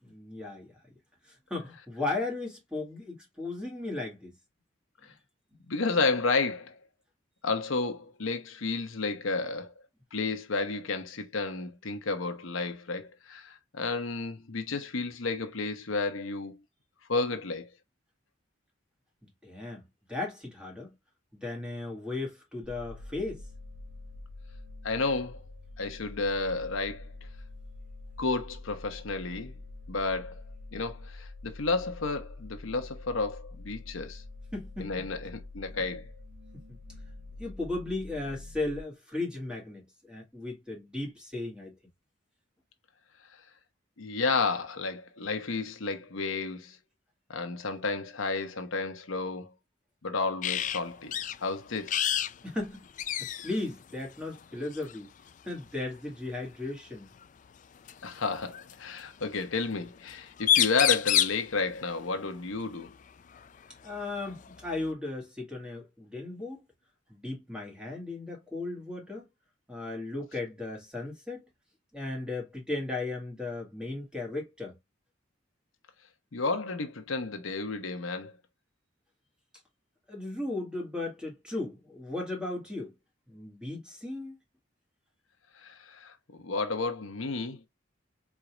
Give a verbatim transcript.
Yeah, yeah, yeah. Why are you spoke, exposing me like this? Because I'm right. Also, lakes feels like a place where you can sit and think about life, right? And beaches feels like a place where you forget life. Damn, that's it harder than a wave to the face. I know I should uh, write quotes professionally, but you know, the philosopher, the philosopher of beaches, in a, in a, in a kite. You probably uh, sell fridge magnets uh, with a deep saying, I think. Yeah, like life is like waves, and sometimes high, sometimes low, but always salty. How's this? Please, that's not philosophy. That's the dehydration. Okay, tell me, if you were at the lake right now, what would you do? Um, I would uh, sit on a wooden boat, dip my hand in the cold water, uh, look at the sunset, and uh, pretend I am the main character. You already pretend that every day, man. Rude but true. What about you? Beach scene? What about me?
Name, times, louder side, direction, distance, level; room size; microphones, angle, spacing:
voice 1, 0.0-0.7 1.5-4.3 19.4-19.8 20.1-20.9 21.3-23.4 34.5-35.0 36.7-36.8 37.4-41.7 52.4-52.8 53.2-55.1 55.4-57.1 63.8-66.6 67.1-69.3 69.7-71.4 71.9-74.8 80.1-82.9 83.3-84.4, left 2 dB, 5° right, 1.9 m, -36 dB
voice 2, 5.7-6.8 7.4-9.7 10.1-16.6 17.1-17.7 24.8-25.4 25.8-27.1 28.2-29.5 29.9-30.4 30.7-34.2 34.8-36.1 44.0-46.8 47.3-49.5 50.0-52.0 58.0-62.9 76.3-78.3 85.6-87.6, left 3 dB, 85° left, 0.9 m, -31 dB
sound 1, 22.6-38.8, left 2 dB, 80° right, 0.9 m, -46 dB
sound 2, 50.4-50.8 51.1-51.4 51.9-52.3 52.6-52.7 53.0-53.6 54.7-55.0 56.7-56.8 57.9-58.7 60.1-60.2 60.4-61.4 63.4-63.5 63.9-64.9, left 11 dB, 40° left, 0.3 m, -27 dB
4.7 x 4.0 x 2.2 m
head